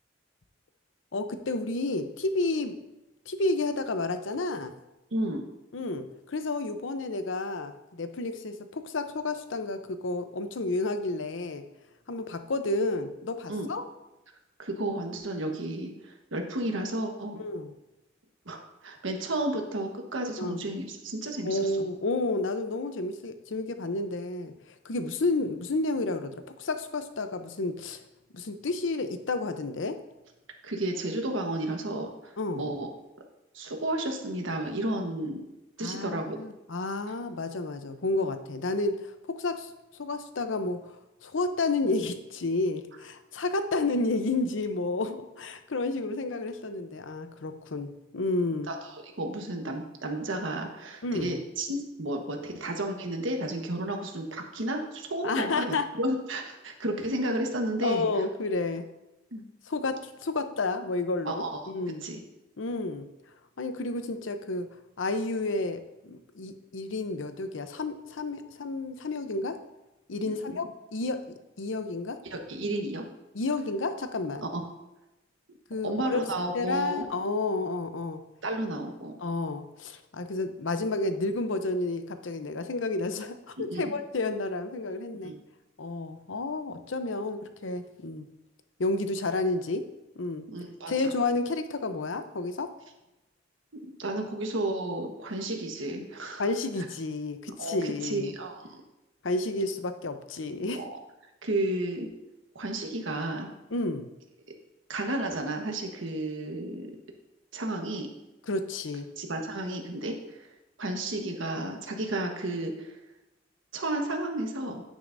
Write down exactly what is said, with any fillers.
어, 그때 우리 티비, 티비 얘기하다가 말았잖아. 응. 응. 그래서 요번에 내가 넷플릭스에서 폭삭 소가수단가 그거 엄청 유행하길래 한번 봤거든. 너 응. 봤어? 그거 완전 여기 열풍이라서 응. 맨 처음부터 끝까지 어. 정주행했어. 진짜 재밌었어. 오, 오, 나도 너무 재밌, 재밌게 봤는데, 그게 무슨, 무슨 내용이라 그러더라? 폭삭 소가수다가 무슨, 무슨 뜻이 있다고 하던데? 그게 제주도 방언이라서 어. 어 수고하셨습니다 이런 뜻이더라고. 아, 아, 맞아, 맞아. 본 것 같아. 나는 폭삭 속았수다가 뭐, 속았다는 얘기인지, 사갔다는 얘기인지, 뭐, 그런 식으로 생각을 했었는데, 아, 그렇군. 음, 나도 이거 무슨 남 남자가 되게 음. 친뭐뭐 뭐 되게 다정했는데 나중에 결혼하고서 좀 바뀌나 속은 건가 뭐 그런- 그렇게 생각을 했었는데 어, 그래. 속았, 속았다, 뭐 어, 이걸로. 어, 어, 음, 그치. 음. 아니, 그리고 진짜 그, 아이유의 이, 일 인 몇 억이야? 삼, 삼, 삼, 삼억인가? 일 인 음, 삼억? 이억, 이억인가? 일 인 이 역. 이억인가? 어, 잠깐만. 어. 그 엄마로 어렸을 때랑 어, 나오고 어, 딸로 어, 나오고. 어. 아 그래서 마지막에 늙은 버전이 갑자기 내가 생각이 나서 음, 세 음, 번째였나라는 생각을 했네. 음, 어, 어, 어쩌면 그렇게 음, 연기도 잘하는지. 음. 음, 제일 맞아. 좋아하는 캐릭터가 뭐야? 거기서? 나는 거기서 관식이지. 관식이지. 어, 그치. 그치. 어, 관식일 수밖에 없지. 어, 그 관식이가 음. 가난하잖아. 사실 그 상황이 그렇지. 집안 상황이 근데 관식이가 자기가 그 처한 상황에서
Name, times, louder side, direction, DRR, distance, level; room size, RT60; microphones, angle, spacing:
voice 1, 1.1-2.8 3.3-4.7 5.7-11.6 12.1-13.8 17.3-17.7 20.4-20.6 21.4-24.5 24.8-28.0 28.3-30.0 32.4-32.8 35.8-48.7 51.0-51.4 55.2-55.9 57.8-58.9 59.7-62.1 62.6-63.1 63.6-69.6 70.1-72.2 73.3-74.4 75.7-76.3 76.5-78.2 79.2-85.3 85.8-88.3 88.8-89.9 90.2-90.5 90.9-92.7 96.4-98.3 99.2-100.8 103.7-104.1 108.5-109.1, left 2 dB, 80° left, 9 dB, 0.7 m, -31 dB
voice 2, 5.1-5.4 13.5-13.7 14.6-17.4 18.4-21.7 30.6-32.9 33.5-35.4 35.8-36.4 48.7-58.1 59.3-59.4 61.2-61.6 62.0-62.2 70.2-70.4 72.2-73.1 74.5-74.6 75.8-77.0 78.4-79.1 83.7-84.0 85.2-85.4 90.5-90.9 93.7-96.4 97.6-98.8 100.8-101.0 101.4-102.1 102.5-103.5 104.9-106.9 107.5-108.1 109.2-110.4 110.8-112.9 113.7-114.8, right 1 dB, 80° right, 3 dB, 1.3 m, -32 dB
9.8 x 9.2 x 2.7 m, 0.97 s
head